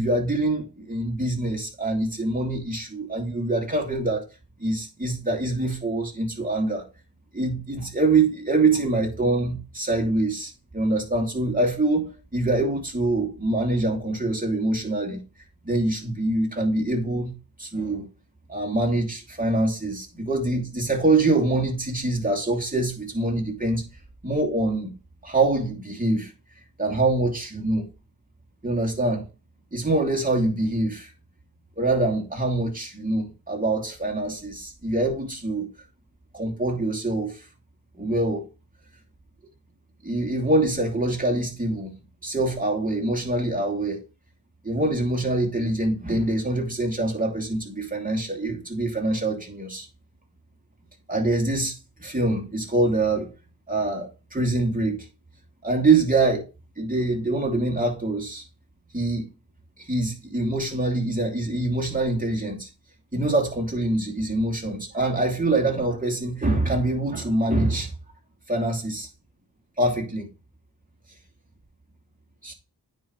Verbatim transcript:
you are dealing in business and it's a money issue, and you, you are the kind of person that is is that easily falls into anger, it it's every everything might turn sideways. You understand? So I feel if you are able to manage and control yourself emotionally, then you should be you can be able to uh, manage finances, because the, the psychology of money teaches that success with money depends more on how you behave than how much you know. You understand? It's more or less how you behave rather than how much you know about finances. If you're able to comport yourself well, if, if one is psychologically stable, self-aware, emotionally aware, if one is emotionally intelligent, then there's one hundred percent chance for that person to be financial, to be a financial genius. And there's this film, it's called uh, uh, Prison Break. And this guy, the, the one of the main actors, he he's emotionally he's, a, he's emotionally intelligent. He knows how to control his, his emotions, and I feel like that kind of person can be able to manage finances perfectly.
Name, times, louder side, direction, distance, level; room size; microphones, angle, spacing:
voice 1, 0.0-4.3 4.6-6.9 7.3-15.2 15.6-17.3 17.6-18.0 18.5-23.8 24.2-24.9 25.2-26.3 26.8-27.9 28.6-29.2 29.7-31.1 31.8-35.7 36.3-37.4 38.0-38.5 40.0-42.0 42.2-44.0 44.6-49.9 51.1-53.3 53.7-55.1 55.6-56.5 56.8-58.4 58.9-59.3 59.9-62.7 63.1-67.9 68.5-69.1 69.8-70.3 72.4-72.5, right 2 dB, 20° right, 2.6 m, -24 dB
9.4 x 5.2 x 3.1 m
wide cardioid pair, 75°, 42 cm